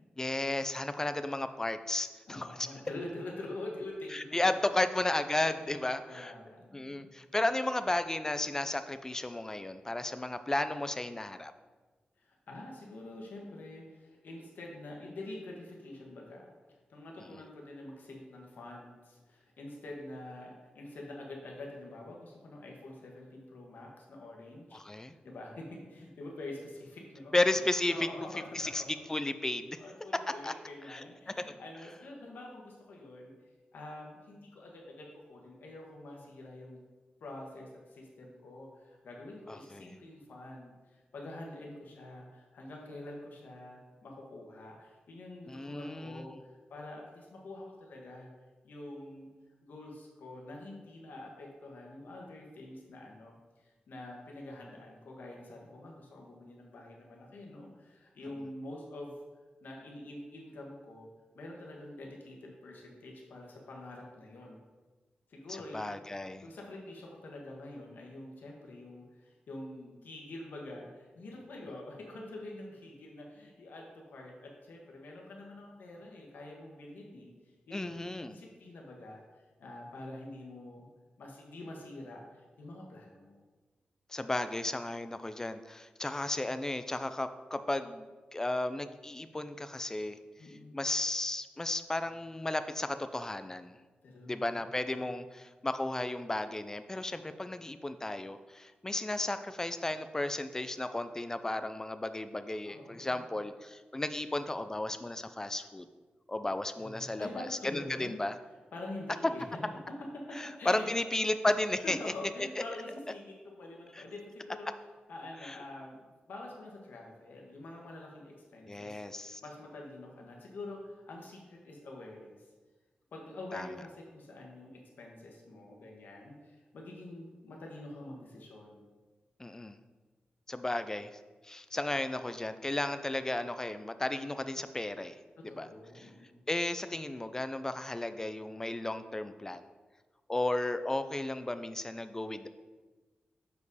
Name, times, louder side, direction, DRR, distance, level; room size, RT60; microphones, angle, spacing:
voice 1, 0.2-2.7 4.1-6.3 6.7-11.5 24.7-25.1 27.3-28.1 28.5-28.8 29.1-29.8 30.4-30.5 30.9-31.0 31.4-31.5 39.5-39.9 45.5-46.2 65.5-66.5 77.7-78.4 84.1-90.2 90.7-93.8 94.3-105.9 106.3-108.4 110.3-112.0 113.9-114.0 115.4-115.6 118.7-119.4 123.5-123.7 129.4-129.8 130.5-131.2 131.4-135.2 135.6-135.7 136.0-136.1 136.5-139.6 140.3-142.5, left 2 dB, 20° left, 10 dB, 0.4 m, -34 dB
voice 2, 2.3-4.5 5.6-7.3 12.2-16.5 16.9-27.3 27.9-28.9 29.8-33.3 33.7-36.8 37.2-48.3 48.6-49.3 49.6-59.2 59.6-61.1 61.3-64.6 65.3-65.9 66.4-77.3 77.7-79.2 79.6-80.9 81.2-83.4 90.4-90.7 94.0-95.1 102.6-103.4 106.8-108.2 108.7-109.4 110.6-110.9 111.8-114.7 115.1-116.0 116.3-119.0 119.4-122.4 123.1-128.8 135.5-136.4, left 2 dB, 90° left, 0 dB, 1.4 m, -46 dB
6.8 x 4.9 x 4.1 m, 1.3 s
wide cardioid pair, 120°, 3 cm